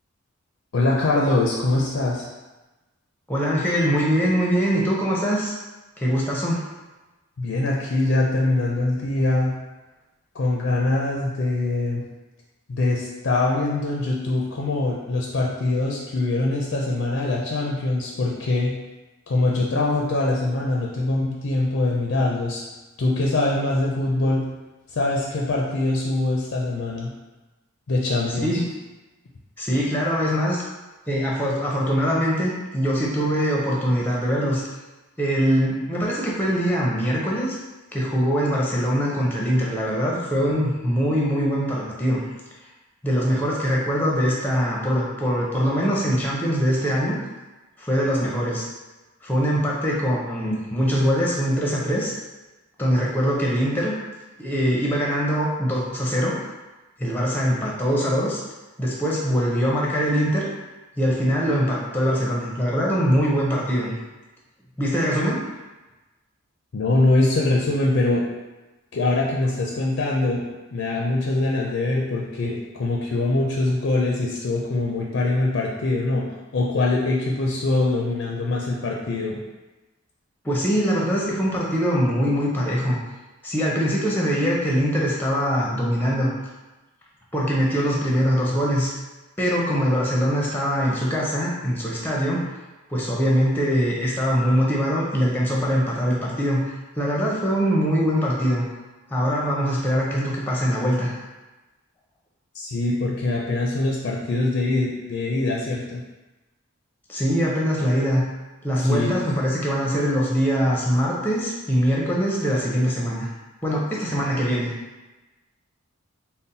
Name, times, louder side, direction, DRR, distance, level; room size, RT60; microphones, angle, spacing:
voice 1, 0.7-2.3 7.4-9.5 10.3-12.0 12.7-18.7 19.3-22.6 23.0-24.4 24.9-27.1 27.9-28.6 66.7-68.3 68.9-79.4 102.5-106.0 108.8-109.2, left 2 dB, 60° left, -2 dB, 0.4 m, -23 dB
voice 2, 3.3-5.6 6.0-6.6 28.3-28.7 29.6-30.6 31.1-34.6 35.2-37.6 37.9-42.2 43.0-47.2 47.8-48.7 49.2-52.1 52.8-53.9 54.4-56.4 57.0-58.4 58.8-60.5 61.0-63.9 64.8-65.5 80.4-83.0 83.4-86.3 87.3-88.9 89.4-92.4 92.9-98.7 99.1-101.1 107.1-108.2 108.6-113.3 113.6-114.7, equal, 10° left, -4 dB, 0.5 m, -22 dB
3.9 x 2.0 x 3.9 m, 1.1 s
head